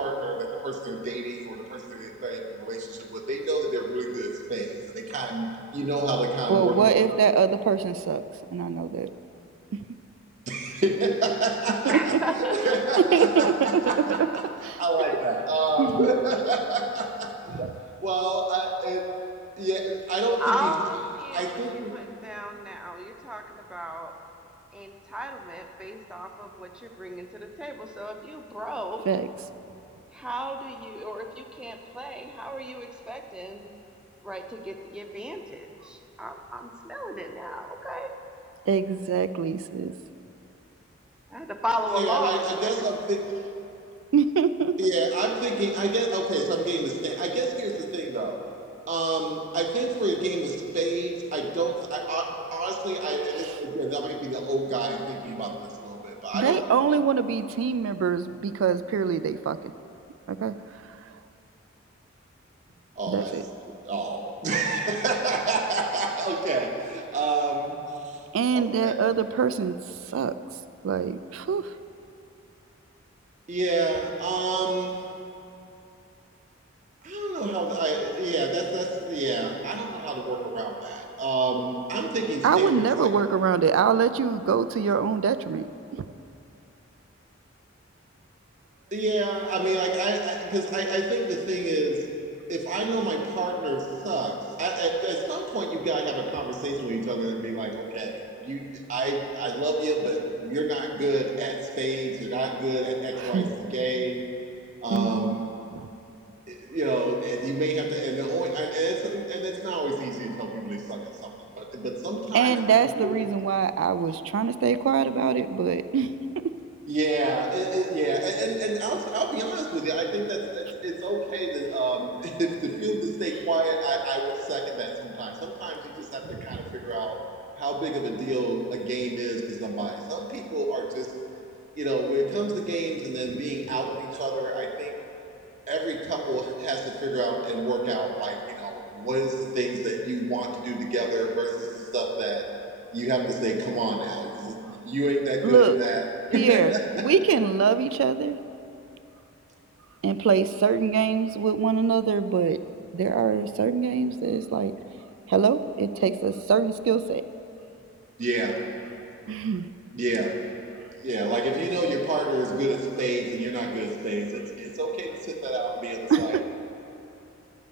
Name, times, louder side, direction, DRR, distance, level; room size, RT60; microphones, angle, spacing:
voice 1, 0.0-7.0 10.5-14.2 14.8-17.7 18.0-19.0 19.6-20.7 21.3-21.9 41.9-43.3 44.8-48.4 48.9-56.6 63.0-63.4 63.8-67.8 68.0-68.2 68.5-69.0 73.5-75.0 77.0-83.1 88.9-92.0 92.5-104.3 104.8-105.5 106.5-111.3 111.6-112.6 113.0-113.2 116.9-127.2 127.6-131.1 131.8-135.0 135.7-142.5 142.9-147.1 158.2-158.6 159.9-160.4 161.0-166.4, right 2 dB, 40° right, 2 dB, 0.7 m, -28 dB
voice 2, 6.5-8.2 8.5-9.1 11.8-12.2 13.1-13.9 14.6-14.8 15.8-16.1 17.5-17.7 29.1-29.3 38.7-39.9 44.1-44.7 56.3-59.7 60.3-60.5 63.1-63.4 68.3-69.8 70.1-70.3 70.8-71.6 82.4-85.7 86.0-86.1 103.2-103.5 104.9-105.4 105.7-105.8 112.3-116.1 126.5-126.6 145.4-145.7 146.3-148.4 150.0-152.6 152.9-154.7 155.3-157.2 159.3-159.7 166.1-166.4, right 6 dB, 85° right, 13 dB, 0.3 m, -23 dB
voice 3, 11.9-13.0 20.4-24.2 24.7-29.0 30.1-33.7 34.2-38.2 41.3-42.7, equal, 5° right, 3 dB, 0.5 m, -34 dB
12.0 x 4.3 x 7.0 m, 2.8 s
head